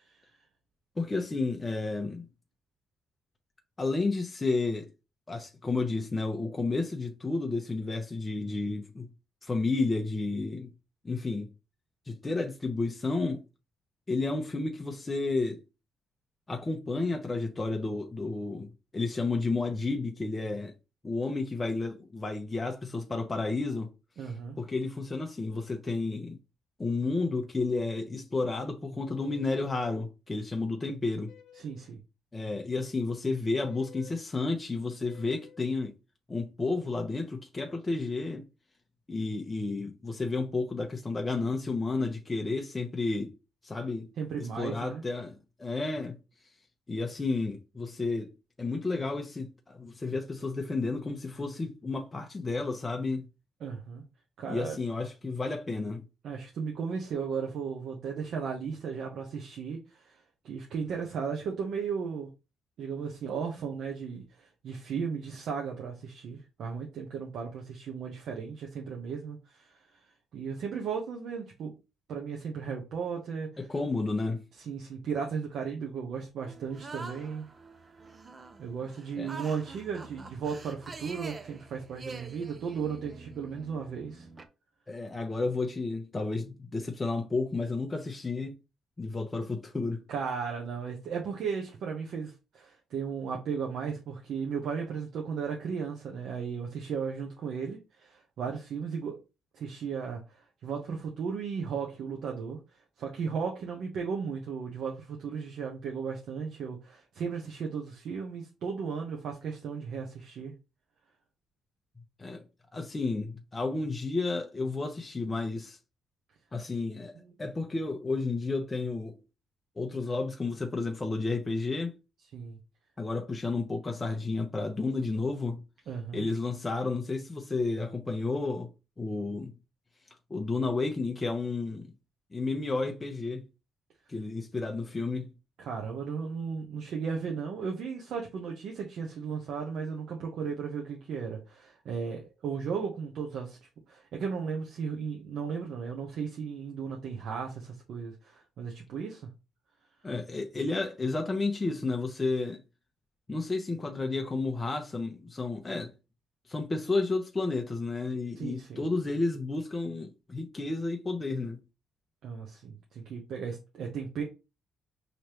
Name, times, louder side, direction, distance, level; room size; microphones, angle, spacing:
voice 1, 1.0-2.3 3.8-4.9 5.3-9.1 9.4-10.7 11.0-11.5 12.1-13.4 14.1-15.6 16.5-20.7 21.0-23.9 24.2-24.3 24.6-26.4 26.8-31.3 32.3-35.9 36.3-38.4 39.1-43.3 43.6-44.1 44.4-45.3 45.6-46.2 46.9-48.3 48.6-53.3 54.5-56.0 73.6-74.4 79.2-79.3 84.9-88.6 89.0-90.0 112.2-112.4 112.7-115.8 116.5-117.1 117.4-119.2 119.8-122.0 123.0-125.6 126.1-128.7 129.0-129.5 130.3-131.9 132.3-133.4 134.1-135.3 150.0-152.6 153.3-155.9 156.5-161.6, left 3 dB, 25° left, 0.7 m, -31 dB
voice 2, 24.2-24.6 31.6-32.0 44.2-45.0 53.6-54.0 54.4-54.8 56.2-62.3 62.8-70.0 70.3-71.7 72.1-73.5 74.7-77.4 78.6-84.3 90.1-99.2 99.5-102.6 103.0-110.5 117.1-117.3 122.3-122.6 125.9-126.2 135.6-143.6 143.9-149.3 158.4-158.8 162.2-164.2, right 6 dB, 70° right, 0.8 m, -35 dB
sound 1, 29.1-30.0 31.2-31.8 33.5-34.2 35.0-35.7, left 9 dB, 85° left, 0.5 m, -52 dB
sound 2, 76.4-84.5, right 3 dB, 35° right, 0.6 m, -46 dB
5.0 x 3.1 x 2.9 m
cardioid pair, 90°, 0 cm